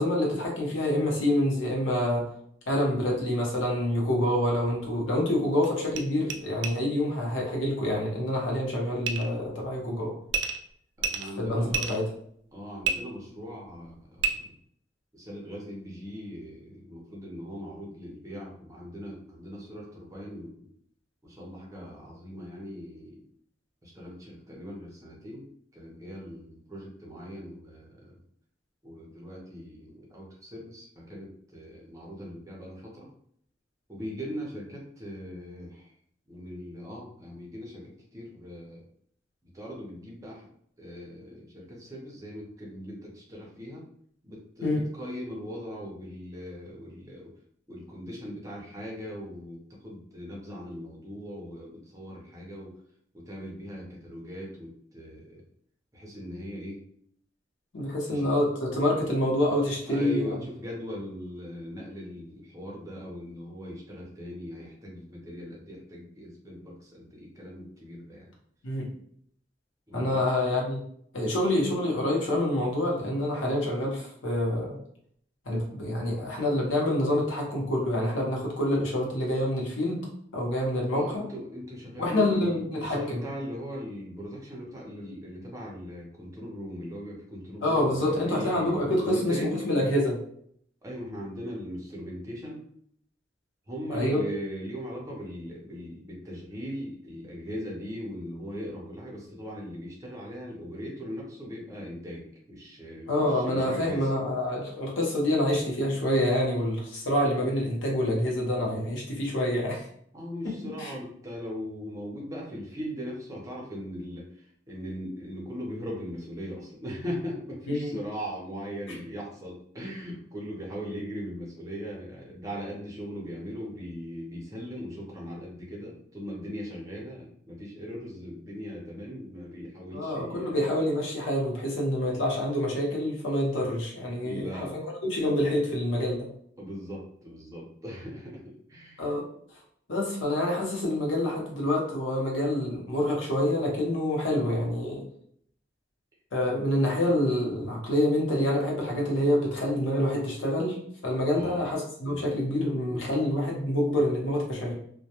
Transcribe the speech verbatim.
العاصمة اللي بتتحكم فيها يا إما سيمنز يا إما ألان برادلي مثلًا، يوكوجاوا لو أنتم لو أنتم يوكوجاوا فبشكل كبير يعني هييجي يوم ه ه هاجي لكم يعني، لإن أنا حاليًا شغال تبع يوكوجاوا إحنا في عندنا الأنظمة بتاعتها. آه، عندنا مشروع آآ رسالة غاز LPG المفروض إن هو معروض للبيع، وعندنا عندنا solar turbine ما شاء الله حاجة عظيمة يعني. ما اشتغلتش غير تقريبًا غير سنتين، كانت جاية لproject معين آآ ودلوقتي out of service، فكانت آه، معروضة للبيع بقى لها فترة. وبييجي لنا شركات آه، من ال اه يعني بيجي لنا شركات كتير آه، بتعرض وبتجيب بقى حت- آه، شركات سيرفيس زي ممكن اللي انت بتشتغل فيها، بت إمم. بتقيم الوضع وبال وال والكونديشن بتاع الحاجة، وتاخد نبذة عن الموضوع وبتصور الحاجة و... وتعمل بيها كتالوجات وت... بحيث ان هي ايه، بحيث إن تشوف. آه ت تماركت الموضوع أو تشتري ايوه، تشوف جدول نقل الحوار ده، او ان هو يشتغل تاني هيحتاج ماتيريال قد ايه، يحتاج سبير بارتس قد ايه، الكلام الكبير ده يعني. إمم. و أنا يعني شغلي شغلي قريب شوية من الموضوع، لإن أنا حاليًا شغال في يعني ب يعني إحنا اللي بنعمل نظام التحكم كله، يعني إحنا بناخد كل الإشارات اللي جاية من الfield أو جاية من اه، الموقع، انتوا انتوا وإحنا شغالين اللي الشغل بنتحكم. بتاع اللي هو البرودكشن اللي بتاع اللي اللي تبع الكنترول روم، اللي هو بيبقى في كنترول آه روم بالضبط، أنتم هتلاقي عندكم في أكيد قسم اسمه فريزنج. قسم الأجهزة. ايوه، ما احنا عندنا الانسترومنتيشن، هم أيوه. اللي ليهم علاقه بال... بال... بالتشغيل الاجهزه دي، وان هو يقرا كل حاجه. بس طبعا اللي بيشتغل عليها الاوبريتور نفسه بيبقى انتاج، مش آه، مش ما أنا بتاع فاهم، اجهزه. أنا القصة دي أنا عِشت فيها شوية يعني، والصراع اللي ما بين الإنتاج والأجهزة ده أنا عِشت فيه شوية يعني. اه، مش صراع. انت لو موجود بقى في الفيلد نفسه هتعرف ان ال... ان ان كله بيهرب من المسؤوليه اصلا. مفيش إمم. صراع معين بيحصل. كله بيحاول يجري من المسؤوليه. ده على قد شغله بيعمله وبي... بيسلم وشكرا، على قد كده. طول ما الدنيا شغاله مفيش ايرورز، الدنيا تمام، ما بيحاولش آه، كله ي... بيحاول يمشّي حاله بحيث إن ما يطلعش عنده مشاكل فما يتضرّش، يعني لا، حرفيًا كله بيمشي جنب الحيط في المجال ده. بالظبط بالظبط. آه. بس فأنا يعني حاسس إن المجال لحد دلوقتي هو مجال مرهق شوية لكنه حلو يعني. آه، من الناحية العقلية منتالي يعني بحب الحاجات اللي هي بتخلي دماغ الواحد تشتغل، فالمجال ده اه، حاسس إن هو بشكل كبير مخلي الواحد مجبر إن دماغه تبقى شغالة.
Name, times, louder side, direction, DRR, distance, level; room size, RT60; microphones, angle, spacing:
voice 1, 0.0-2.2 2.7-10.1 11.4-12.0 44.6-44.8 57.7-60.2 68.6-68.9 69.9-70.8 71.1-74.8 75.5-80.0 80.3-81.2 82.0-83.2 87.6-89.3 89.6-90.2 93.9-94.2 103.1-109.8 110.8-110.9 117.7-117.9 118.9-119.0 129.9-134.7 135.0-136.2 139.0-139.2 139.9-145.0 146.3-150.8 151.0-154.7, left 1 dB, 85° left, -2 dB, 0.8 m, -27 dB
sound 1, 4.8-4.9 5.6-5.7 5.9-6.0 6.3-6.4 6.6-6.7 9.1-9.3 10.3-10.6 11.0-12.0 12.8-12.9 14.2-14.3, right 5 dB, 65° right, 0.3 m, -29 dB
voice 2, 11.0-11.8 12.5-14.5 15.1-20.7 21.2-23.2 23.8-25.5 25.7-28.1 28.8-33.1 33.9-35.9 36.3-38.9 39.5-40.5 40.8-43.8 44.2-47.3 47.7-52.8 53.1-55.4 55.9-56.8 58.1-58.3 59.9-68.3 69.9-70.3 80.9-89.7 90.8-92.7 93.7-104.1 110.1-130.6 134.2-134.7 136.6-139.1 151.3-151.7 152.0-152.4 152.9-153.2, equal, 15° right, -3 dB, 0.6 m, -39 dB
2.1 x 2.1 x 2.8 m, 0.65 s
head